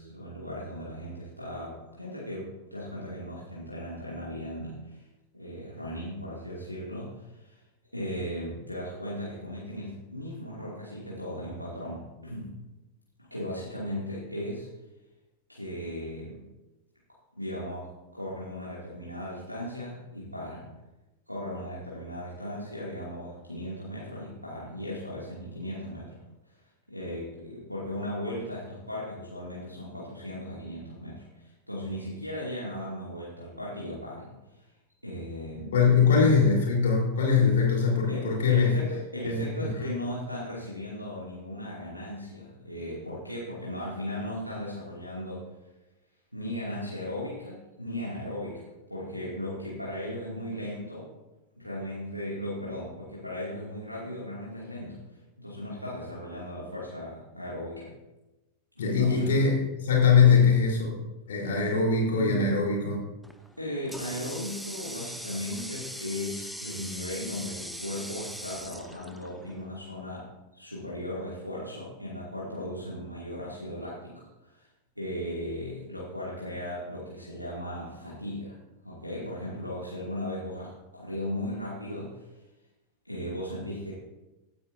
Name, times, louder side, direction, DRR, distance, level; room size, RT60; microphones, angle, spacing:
voice 1, 0.0-5.0 5.3-7.6 7.9-12.5 13.3-14.7 15.5-16.4 17.4-20.7 21.3-26.1 26.5-26.6 26.9-34.7 35.0-35.7 36.1-36.3 38.1-45.5 46.3-48.6 48.9-51.1 51.6-55.0 55.4-57.9 58.8-59.4 60.2-60.6 61.4-61.5 62.1-62.5 63.6-70.3 70.5-74.7 75.0-78.6 78.8-82.3 83.0-83.9, left 1 dB, 90° left, -7 dB, 2.5 m, -37 dB
voice 2, 35.7-38.7 39.2-39.9 58.8-59.6 59.8-63.0, left 5 dB, 60° left, -2 dB, 3.9 m, -22 dB
Water tap faucet, 63.2-69.7, equal, ahead, 0.8 m, -41 dB
16.0 x 9.6 x 2.7 m, 1.0 s
figure-of-eight pair, 90°, 0 cm